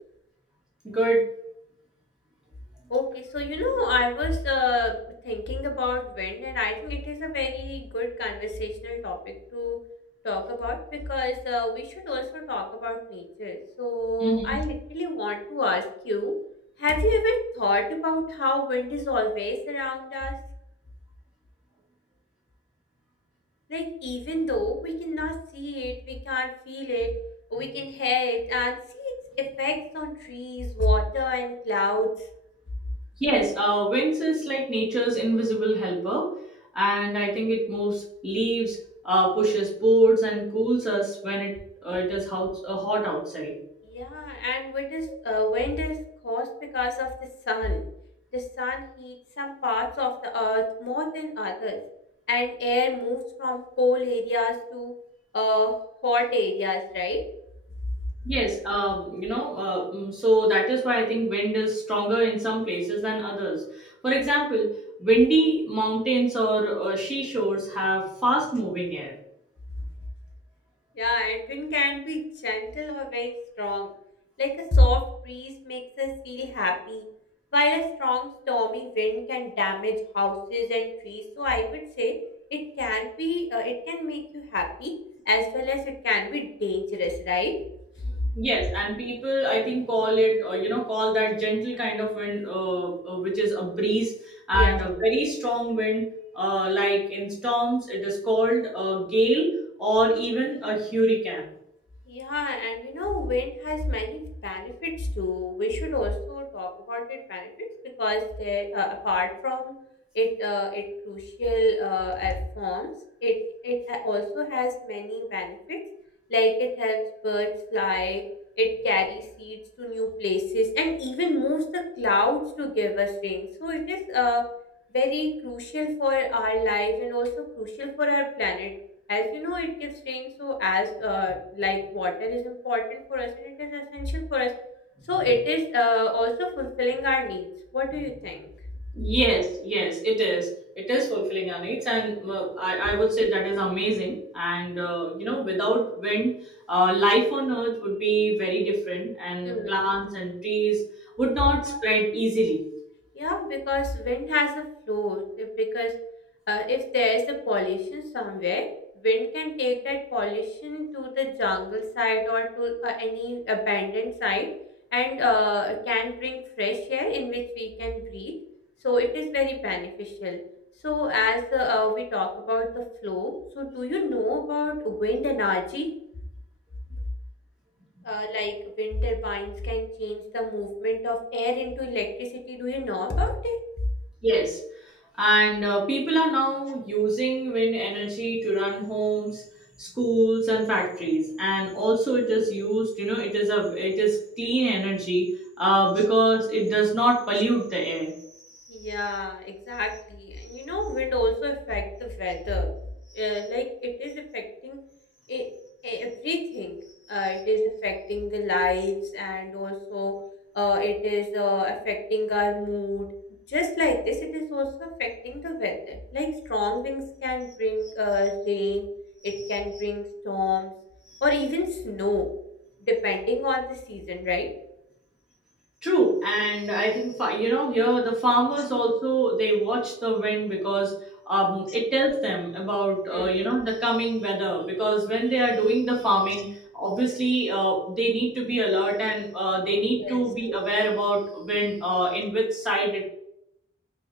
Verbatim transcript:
Good. Okay, so you know, I was uh, thinking about wind, and I think it is a very good conversational topic to talk about because uh, we should also talk about nature. So, I Mm-hmm. literally want to ask you, have you ever thought about how wind is always around us? Like, even though we cannot see it, we can't feel it, we can hear it and see its effects on trees, water, and clouds. Yes, uh, winds is like nature's invisible helper, and I think it moves leaves, uh, pushes boards, and cools us when it uh, it is hot, uh, hot outside. Yeah, and wind is uh, wind is caused because of the sun. The sun heats some parts of the earth more than others, and air moves from cold areas to uh, hot areas, right? Yes, um, you know, uh, mm, so that is why I think wind is stronger in some places than others. For example, windy mountains or uh, seashores have fast moving air. Yeah, and wind can be gentle or very strong. Like a soft breeze makes us feel happy, while a strong stormy wind can damage houses and trees. So I would say it can be, uh, it can make you happy as well as it can be dangerous, right? Yes, and people I think call it, uh, you know, call that gentle kind of wind, uh, uh, which is a breeze, and Yes. a very strong wind, uh, like in storms, it is called a gale or even a hurricane. Yeah, and you know, wind has many benefits too. We should also talk about its benefits because they, uh, apart from it, uh, it crucial uh, uh, forms, it it ha- also has many benefits. Like it helps birds fly, it carries seeds to new places, and even moves the clouds to give us rain. So it is uh, very crucial for our life and also crucial for our planet. As you know, it gives rain, so as uh, like water is important for us and it is essential for us, so it is uh, also fulfilling our needs. What do you think? Yes, yes, it is. It is fulfilling our needs, and uh, I, I would say that is amazing. And uh, you know, without wind, uh, life on Earth would be very different, and Hmm. plants and trees would not Yeah. spread easily. Yeah, because wind has a flow. uh, Because uh, if there is a pollution somewhere, wind can take that pollution to the jungle side or to uh, any abandoned site and uh, can bring fresh air in which we can breathe. So it is very beneficial. So as uh, uh, we talk about the flow, so do you know about wind energy? Uh, like wind turbines can change the movement of air into electricity. Do you know about it? Yes, and uh, people are now using wind energy to run homes, schools, and factories. And also, it is used. You know, it is a it is clean energy uh, because it does not pollute the air. Yeah, exactly. And you know, wind also affect the weather. Uh, like it is affecting e- everything. Uh, it is affecting the lives and also uh, it is uh, affecting our mood. Just like this, it is also affecting the weather. Like strong winds can bring uh, rain, it can bring storms or even snow, depending on the season, right? True, and I think fa- you know here the farmers also they watch the wind because um, it tells them about uh, you Hmm. know the coming weather, because when they are doing the farming, obviously uh, they need to be alert, and uh, they need to Yes. be aware about when uh, in which side it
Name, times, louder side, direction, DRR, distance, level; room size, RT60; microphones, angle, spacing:
voice 1, 0.8-1.2 14.2-14.6 27.6-27.8 33.2-36.3 36.7-38.8 39.0-41.5 41.8-43.5 58.2-64.7 65.0-69.1 88.3-96.1 96.3-99.5 99.8-101.5 138.9-140.5 140.8-146.3 146.7-150.8 151.2-152.6 184.2-184.6 185.2-189.4 189.8-195.2 195.6-198.1 198.4-199.0 200.5-200.6 203.1-203.2 219.2-219.6 221.1-221.2 225.8-230.9 231.3-243.0, right 1 dB, 5° right, -4 dB, 0.9 m, -25 dB
voice 2, 2.9-5.0 5.2-9.8 10.2-16.3 16.8-20.3 23.7-27.1 27.5-29.1 29.4-32.1 43.8-45.9 46.2-46.5 46.7-47.1 47.5-47.8 48.3-51.8 52.3-54.9 55.3-55.8 56.0-57.2 70.9-73.9 74.4-77.0 77.5-82.1 82.5-84.9 85.3-87.5 94.5-94.8 102.1-107.5 108.0-109.7 110.1-112.9 113.2-113.3 113.6-115.8 116.3-118.2 118.6-124.4 124.9-127.3 127.6-128.7 129.1-134.5 135.1-137.5 137.7-138.5 149.4-149.8 151.6-151.8 153.1-155.9 156.5-158.6 159.0-164.5 164.9-168.3 168.8-170.4 170.8-172.7 173.0-175.9 178.0-183.6 198.7-202.7 203.1-204.8 205.3-205.4 205.8-206.8 207.1-210.1 210.5-213.1 213.5-218.9 219.2-220.7 221.2-222.3 222.9-224.5 233.1-233.4 240.0-240.2, left 2 dB, 60° left, 4 dB, 0.6 m, -27 dB
4.6 x 2.1 x 2.5 m, 0.75 s
head